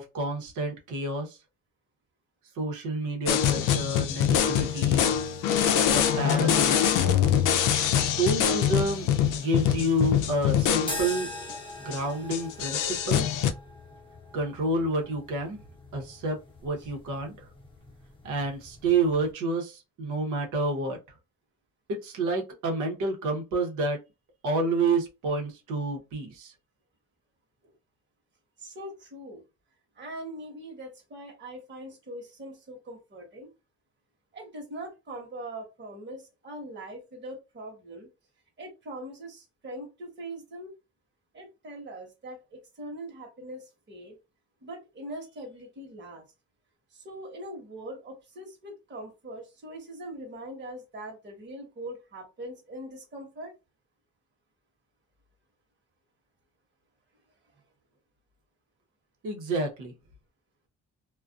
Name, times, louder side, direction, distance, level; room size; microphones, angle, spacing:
voice 1, 0.0-1.4 2.6-5.2 5.9-7.0 8.0-9.1 9.3-11.3 11.8-13.3 14.3-15.6 15.9-17.5 18.2-21.0 21.9-24.0 24.4-26.5 59.2-59.9, right 2 dB, 80° right, 1.0 m, -29 dB
sound 1, 3.3-11.1 11.5-11.6 11.9-12.0 12.3-13.5, left 9 dB, 90° left, 0.5 m, -24 dB
sound 2, 10.8-19.3, left 2 dB, 15° left, 0.8 m, -42 dB
voice 2, 28.6-29.4 29.9-33.5 34.3-38.1 38.6-40.7 41.3-44.2 44.6-46.2 46.9-53.5 57.5-57.6, right 1 dB, 35° right, 1.2 m, -42 dB
2.4 x 2.4 x 2.4 m
cardioid pair, 90°, 30 cm